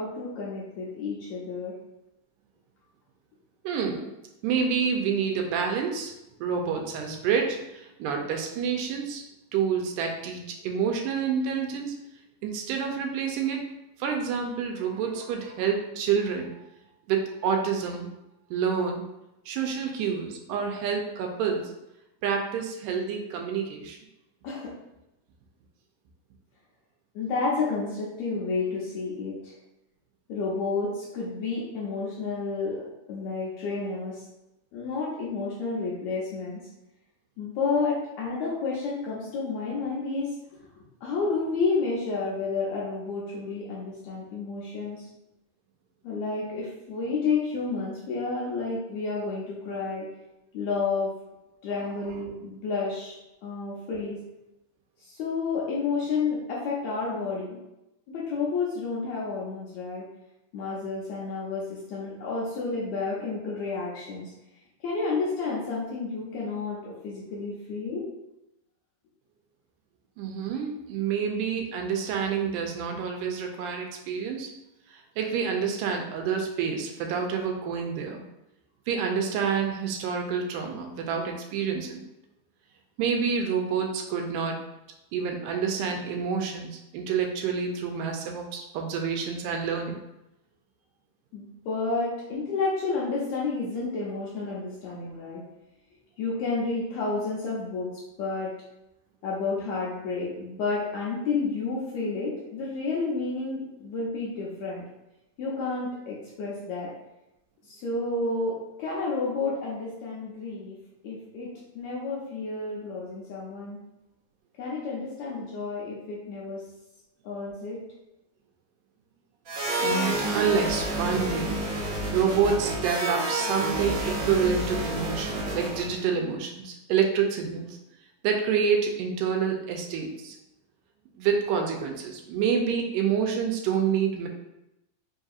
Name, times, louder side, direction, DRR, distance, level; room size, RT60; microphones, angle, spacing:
voice 1, 0.0-1.7 3.9-4.1 24.4-24.7 27.2-29.6 30.3-32.8 33.1-34.3 34.7-36.6 37.4-40.3 41.0-45.1 46.0-50.1 50.5-51.1 51.6-53.2 53.4-54.2 55.0-57.6 58.1-60.0 60.5-64.3 64.8-68.0 91.3-95.4 96.2-97.9 98.2-98.5 99.2-104.8 105.4-106.9 107.7-108.5 108.8-110.8 111.0-111.5 111.8-113.8 114.6-116.6 117.2-117.8, left 4 dB, 75° left, -6 dB, 1.7 m, -30 dB
voice 2, 3.6-4.1 4.4-6.1 6.4-9.2 9.5-11.9 12.4-13.7 14.0-16.5 17.1-18.1 18.5-19.0 19.5-21.7 22.2-24.0 70.2-74.5 74.9-78.2 78.9-82.1 83.0-84.6 85.1-90.0 119.8-127.8 128.2-130.4 131.2-134.3, right 6 dB, 80° right, 2 dB, 2.1 m, -28 dB
sound 1, 119.5-126.0, right 1 dB, 50° right, 1.5 m, -29 dB
5.1 x 2.7 x 2.4 m, 0.90 s
omnidirectional pair, 3.8 m